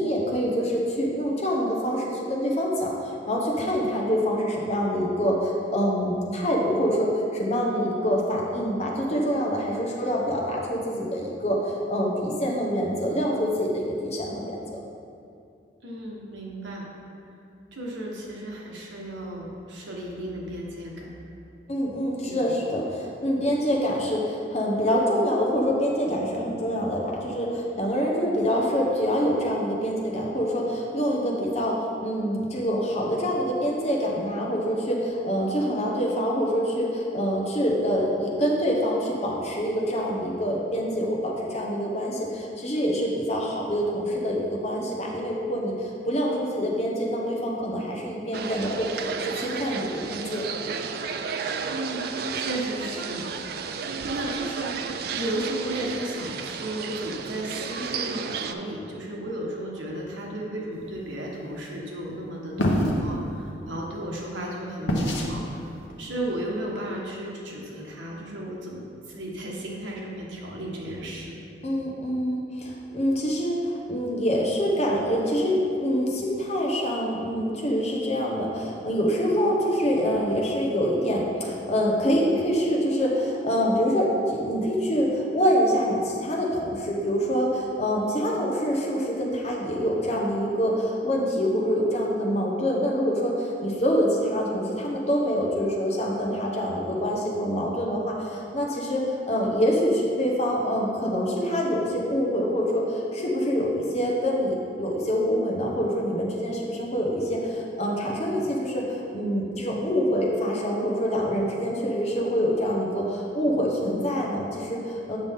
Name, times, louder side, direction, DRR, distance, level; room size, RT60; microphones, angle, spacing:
voice 1, 0.0-14.8 21.7-50.4 71.6-115.2, equal, 35° left, -2 dB, 1.0 m, -26 dB
voice 2, 15.8-16.8 17.7-21.1 22.2-22.4 51.7-52.0 52.3-53.2 54.0-54.7 55.1-65.6 66.0-71.4, right 1 dB, 80° right, -2 dB, 1.3 m, -34 dB
sound 1, 48.3-58.5, right 5 dB, 55° right, 0.3 m, -33 dB
sound 2, 62.6-63.0 64.9-65.3, equal, 70° left, 1.0 m, -23 dB
8.1 x 6.0 x 3.6 m, 2.6 s
head